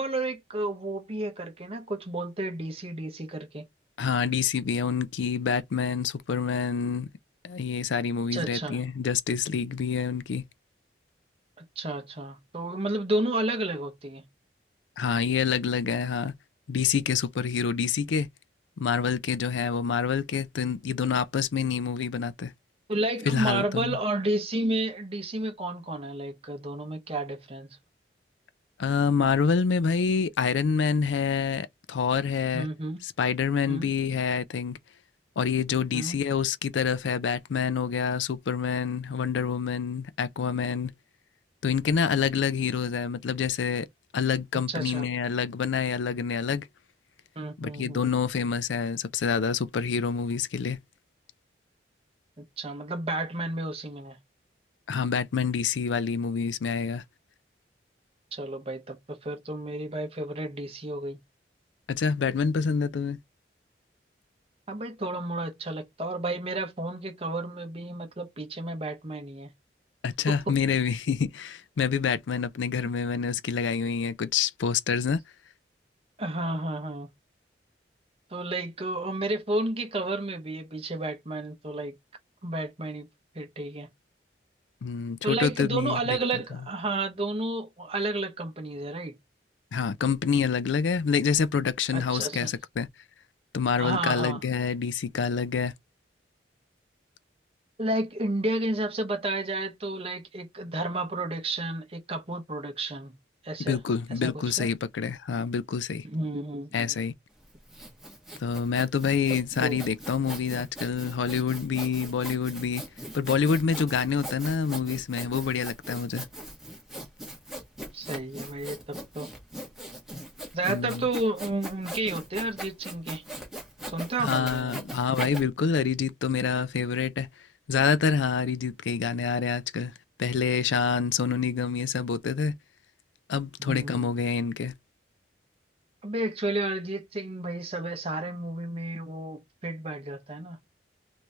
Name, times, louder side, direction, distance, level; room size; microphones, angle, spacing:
voice 1, 0.0-3.6 8.3-8.8 11.6-14.2 22.9-27.8 32.5-33.0 33.7-33.9 35.9-36.2 44.7-45.1 47.4-48.1 52.4-54.2 58.3-61.2 64.7-69.5 70.3-70.5 76.2-77.1 78.3-81.9 82.4-83.1 83.3-83.9 85.2-89.2 91.9-92.5 93.8-94.4 97.8-103.1 103.4-103.8 104.2-104.7 106.0-107.0 109.3-109.8 117.9-119.3 120.5-123.2 123.9-124.8 133.6-134.1 136.0-140.6, right 2 dB, 30° right, 0.8 m, -31 dB
voice 2, 4.0-7.1 7.4-10.4 15.0-16.3 16.7-18.3 18.8-22.5 23.3-24.0 28.8-32.7 33.0-34.8 35.4-40.9 41.6-43.9 44.1-46.7 47.6-50.8 54.9-57.0 61.9-63.2 70.0-75.2 84.8-86.2 89.7-92.9 93.5-95.7 103.7-106.0 106.7-107.1 108.4-112.8 113.1-116.3 120.7-121.1 124.2-127.3 127.7-129.9 130.2-132.5 133.3-134.7, left 6 dB, 90° left, 0.4 m, -27 dB
Sawing, 107.4-125.4, right 1 dB, ahead, 1.1 m, -40 dB
3.0 x 2.6 x 3.3 m
head